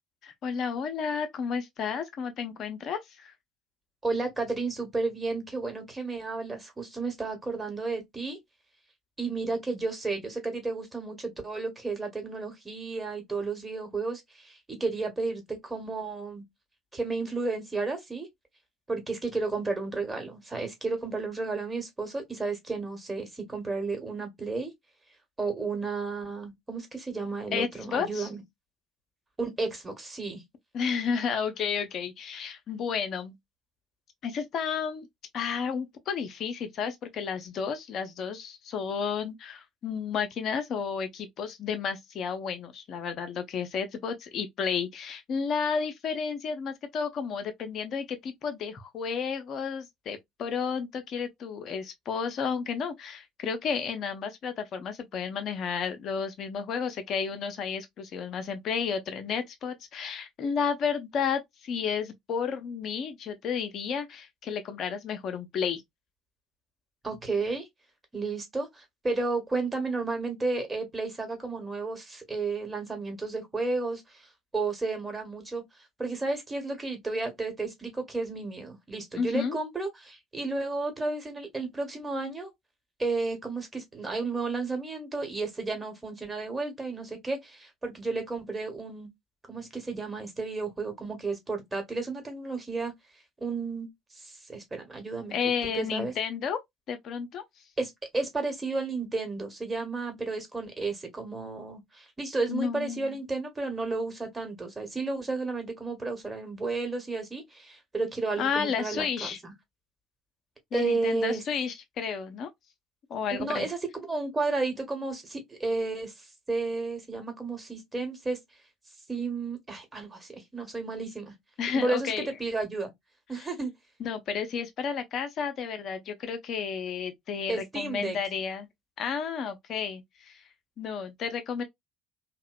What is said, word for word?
Hola, hola, ¿cómo estás? ¿Cómo te encuentras? Hola, Catherine, súper bien, qué bueno que me hablas. Justo me estaba acordando de ti y mira que yo sé, yo sé que a ti te gusta mucho todo lo que es la tecnología y todos los videojuegos y quería pedirte como que me influenciaras, ¿sí? Porque es que quiero comprar un regalo, ¿sabes? Quiero comprarle un regalo a mi esposo y sabes que no sé si comprarle una Play o una, ¿cómo es que se llama el otro? ¿Xbox? Ayúdame. Un Xbox, sí. Ok, ok. Bueno, eso está ah, un poco difícil, ¿sabes? Porque las dos, las dos son máquinas o equipos demasiado buenos, la verdad, lo que es Xbox y Play. La diferencia es más que todo como dependiendo de qué tipo de juegos de pronto quiere tu esposo, aunque no, creo que en ambas plataformas se pueden manejar los mismos juegos. Sé que hay unos ahí exclusivos más en Play y otro en Xbox. La verdad, si es por mí, yo te diría que le compraras mejor un Play. Ok, listo. Pero cuéntame, normalmente eh, Play saca como nuevos eh, lanzamientos de juegos o se demora mucho, porque ¿sabes qué es lo que te voy a, te, te explico qué es mi miedo? Listo, yo le Ujú. compro y luego otra vez en el, el próximo año, eh, como es que es- hay un nuevo lanzamiento y este ya no funciona de vuelta y no sé qué, porque yo le compré un, ¿cómo es que se llama este videojuego? Como que es portátil, es una tecnología, un, espérame, ayúdame tú, tú Eh, qué sabes. Nintendo, de pronto. Es, es parecido al Nintendo, se llama, pero es con S, como, listo, es muy parecido al No. Nintendo, pero no lo usa tanto, o sea, sí lo usa solamente como para usar en vuelos y así, pero quiero algo Ah, como la para la Switch, casa. la Nintendo Es, Switch, creo, ¿no? O algo por no, es ahí. así como un cuadradito, como, si, eh, se, se llama como Systems, es sim, ay, algo así, ay, no, soy malísima, por eso es que te Okay. pido ayuda. No, pero si es para la casa, de verdad, yo creo que te Steam Deck. recomendaría. Ah, okay. No, te recomendaría.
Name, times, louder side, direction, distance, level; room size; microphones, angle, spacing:
voice 1, 0.2-3.3 27.5-28.3 30.7-33.3 34.2-35.1 35.3-65.8 79.2-79.6 95.3-96.6 96.9-97.4 102.5-103.2 108.4-109.4 110.7-112.5 113.1-113.7 121.6-122.3 123.4-123.5 124.0-128.7 129.0-130.4 130.8-131.6, left 6 dB, 50° left, 0.6 m, -32 dB
voice 2, 4.0-8.4 9.2-16.4 16.9-18.3 18.9-24.7 25.4-28.4 29.4-30.4 67.0-67.7 68.1-74.3 74.5-75.6 76.0-82.5 83.0-89.1 89.5-92.9 93.4-93.9 94.2-95.3 95.6-96.1 97.8-109.5 110.7-111.4 113.3-116.1 116.5-118.4 119.1-121.3 121.7-122.9 123.3-123.7 127.5-128.2, right 3 dB, 20° right, 1.2 m, -32 dB
2.8 x 2.1 x 2.4 m
figure-of-eight pair, 55°, 0 cm